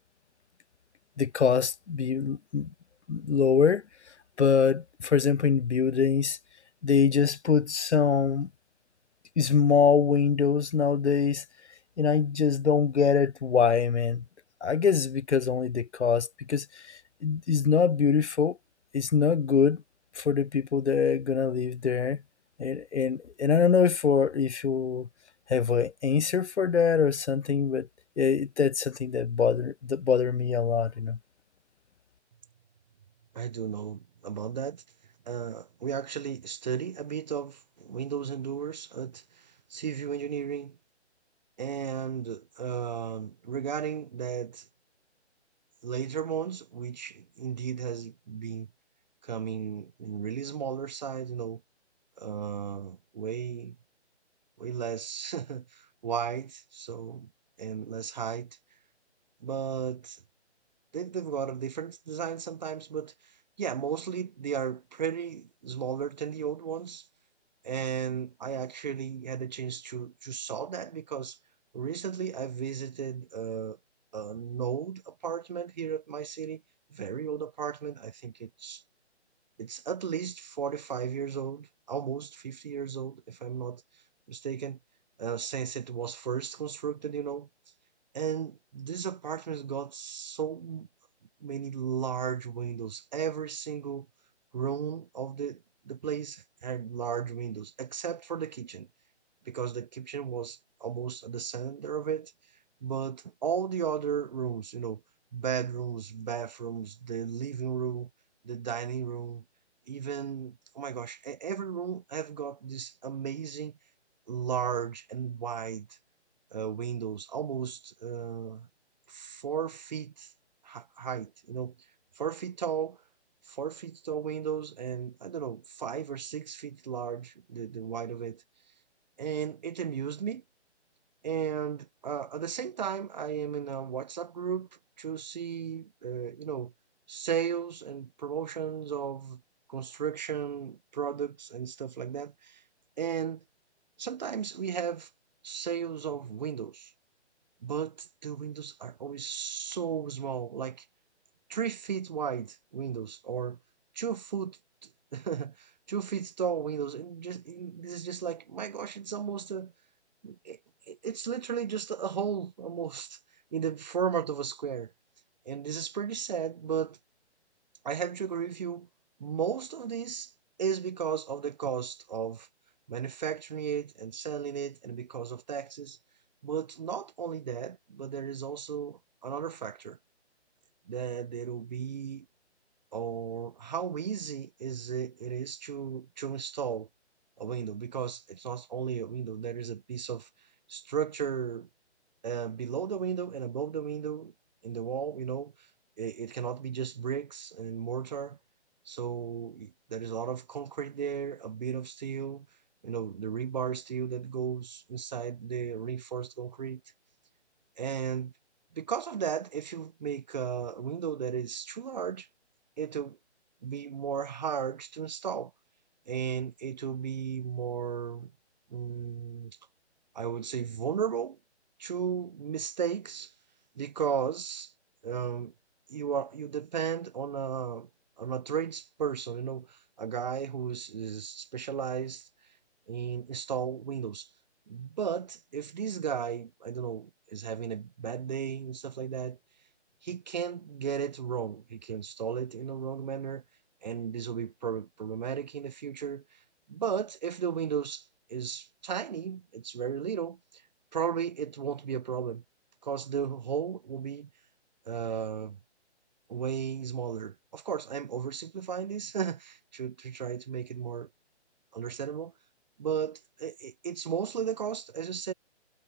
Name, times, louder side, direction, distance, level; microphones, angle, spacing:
voice 1, 1.2-2.7 3.1-3.8 4.4-6.4 6.8-8.5 9.4-11.4 12.0-14.2 14.6-18.6 18.9-19.8 20.1-22.2 22.6-25.1 25.5-27.9 28.2-31.2, left 6 dB, 75° left, 0.7 m, -24 dB
voice 2, 33.3-34.8 35.3-40.8 41.6-44.7 45.8-48.7 49.2-51.6 52.2-53.8 54.6-57.3 57.6-58.5 59.4-60.2 60.9-63.3 63.6-67.1 67.6-71.4 71.7-73.8 74.1-76.6 76.9-78.8 79.6-83.8 84.3-84.8 85.2-87.5 88.1-90.9 91.4-94.1 94.5-98.9 99.4-102.3 102.8-105.0 105.3-108.1 108.4-109.4 109.9-113.7 114.3-116.0 116.5-118.7 119.1-120.3 120.6-121.7 122.2-123.0 123.5-128.4 129.2-130.4 131.2-134.7 135.0-136.7 137.1-139.4 139.7-142.6 143.0-143.4 144.0-145.1 145.4-146.9 147.6-150.8 151.5-153.6 153.9-159.7 160.2-160.6 160.9-163.2 163.5-164.9 165.5-167.0 167.8-168.9 169.2-170.3 170.6-172.5 172.9-176.0 176.4-180.0 180.9-182.3 182.9-186.9 187.4-190.3 190.7-191.7 192.2-194.3 194.6-195.5 196.0-198.4 198.8-202.5 202.8-206.8 207.8-208.3 208.7-212.3 212.8-213.2 213.6-215.5 216.1-218.3 218.7-219.6 220.1-221.4 221.8-223.3 223.7-224.7 225.0-225.5 225.9-227.9 228.2-232.3 232.9-234.3 234.7-239.4 240.0-243.4 243.8-246.2 246.7-250.4 250.9-252.4 252.8-254.3 254.9-255.6 256.3-261.1 261.7-262.3 262.8-265.3, right 8 dB, 40° right, 1.3 m, -35 dB
figure-of-eight pair, 145°, 35 cm